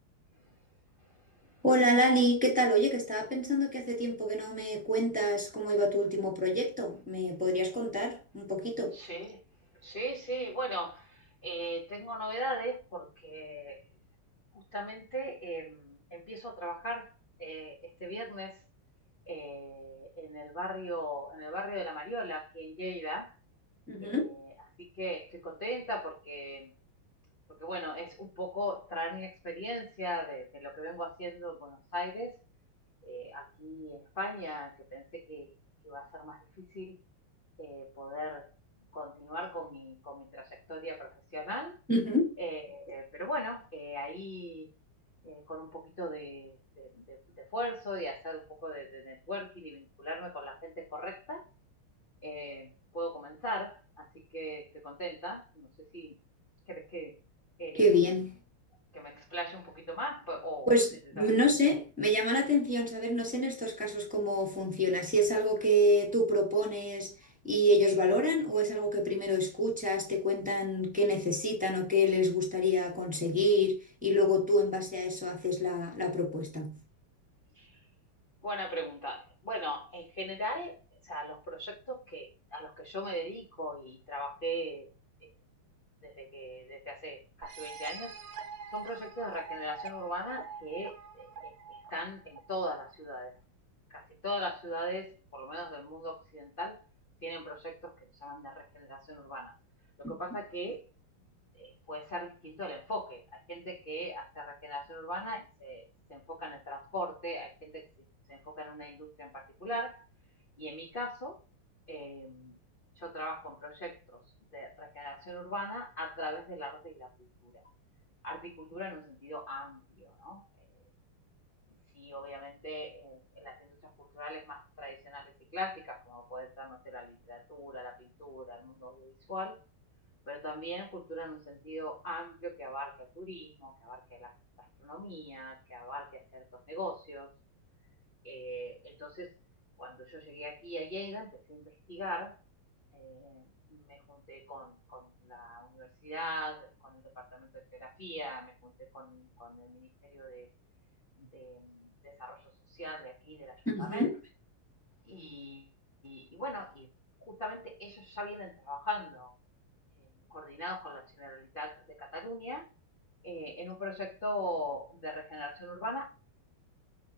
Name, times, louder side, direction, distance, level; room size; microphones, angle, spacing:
voice 1, 1.0-1.6 8.9-9.4 9.8-13.8 14.5-17.1 17.4-18.6 19.3-23.3 24.0-24.5 24.9-26.7 27.6-32.4 33.0-35.5 35.8-37.0 37.6-38.5 38.9-41.8 42.4-44.7 45.2-51.5 52.2-55.7 55.9-56.2 56.7-57.2 57.6-57.8 58.9-60.7 61.2-61.3 77.5-77.8 78.4-80.8 81.0-84.9 85.2-85.3 86.0-88.2 88.7-93.4 93.9-96.8 97.2-99.5 100.0-100.9 101.6-107.9 108.3-110.0 110.6-111.4 111.9-112.6 112.9-114.2 114.5-117.1 117.4-117.5 118.2-120.4 121.9-129.6 130.3-137.3 138.2-139.3 139.8-142.4 142.9-150.5 151.2-154.1 155.1-155.7 156.0-156.9 157.3-159.3 160.3-162.7 163.2-166.1, equal, 35° left, 1.0 m, -40 dB
voice 2, 1.6-9.0 23.9-24.3 41.9-42.3 57.8-58.3 60.7-67.1 67.4-76.8 100.0-100.1 153.6-154.1, left 1 dB, 5° right, 1.4 m, -28 dB
sound 1, 87.4-92.9, right 5 dB, 75° right, 1.8 m, -44 dB
5.9 x 3.9 x 4.4 m
omnidirectional pair, 2.4 m